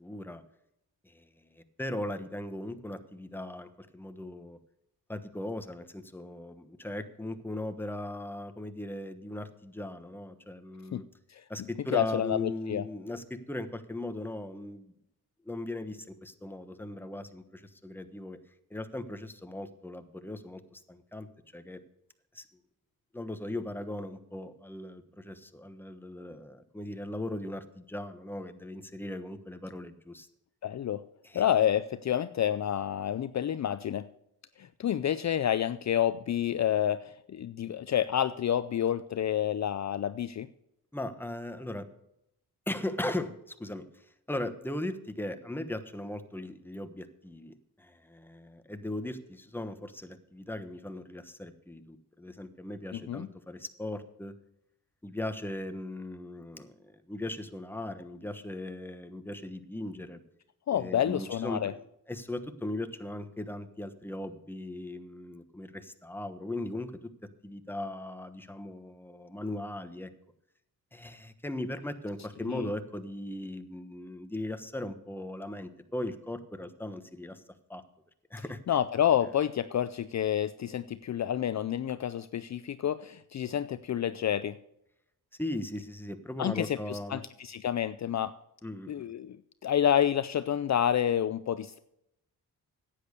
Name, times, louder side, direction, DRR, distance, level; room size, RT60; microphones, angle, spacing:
voice 1, 0.0-0.4 1.0-4.6 5.1-11.0 11.5-14.9 15.4-18.4 18.7-21.3 21.5-21.8 22.3-22.4 23.1-30.3 31.2-31.4 40.9-41.9 42.7-54.3 55.0-60.2 60.7-61.6 62.1-66.9 67.4-70.1 70.9-77.4 77.7-77.8 78.3-78.6 79.2-79.3 85.4-87.2 88.6-89.0, left 1 dB, 5° left, 9 dB, 1.1 m, -38 dB
voice 2, 11.9-12.8 30.6-31.0 31.3-34.1 34.6-40.5 52.9-53.3 60.7-61.7 72.4-72.7 78.7-84.6 86.4-88.3 88.9-89.4 89.6-91.8, left 10 dB, 45° left, 14 dB, 0.5 m, -29 dB
10.0 x 8.6 x 6.8 m, 0.80 s
cardioid pair, 80°, 38 cm